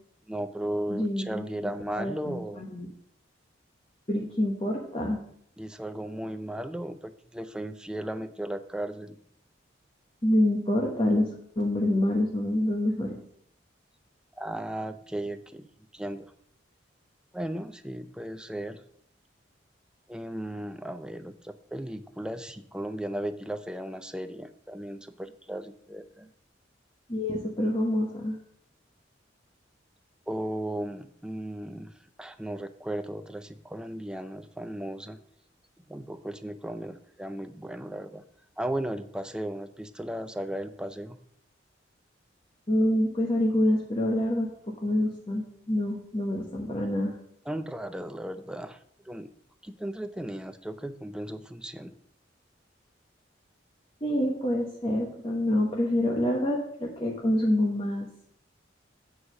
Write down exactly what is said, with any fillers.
No, pero Charlie era malo. ¿Pero qué importa? Hizo algo muy malo, porque le fue infiel, la metió a la cárcel. No importa, los hombres malos son los mejores. Ah, ok, ok, entiendo. Bueno, sí, puede ser. Em, a ver, otra película, sí, colombiana, Betty la Fea, una serie, también súper clásica de acá. Y es súper famosa. O, mm, ah, no recuerdo otra así colombiana famosa. Tampoco el cine colombiano era muy bueno, la verdad. Ah, bueno, El Paseo, ¿has visto la saga del Paseo? Mm, pues algunas, pero la verdad tampoco me gustan. No, no me gustan para nada. Son raras, la verdad, pero un poquito entretenidas, creo que cumplen su función. Sí, puede ser, pero no, prefiero, la verdad, creo que consumo más.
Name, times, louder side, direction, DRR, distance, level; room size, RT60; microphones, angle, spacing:
voice 1, 0.3-2.6 5.6-9.2 14.4-15.7 15.9-16.3 17.3-18.8 20.1-26.3 30.3-31.9 32.2-35.2 35.9-38.2 38.6-41.2 47.5-48.8 49.1-49.3 49.6-51.9, right 1 dB, 5° right, 9 dB, 0.5 m, -36 dB
voice 2, 0.9-1.5 2.0-2.9 4.1-5.2 10.2-11.3 11.6-13.2 27.1-28.4 42.7-44.5 44.8-47.1 54.0-58.1, left 1 dB, 30° left, -2 dB, 1.2 m, -26 dB
8.7 x 4.8 x 6.1 m, 0.66 s
head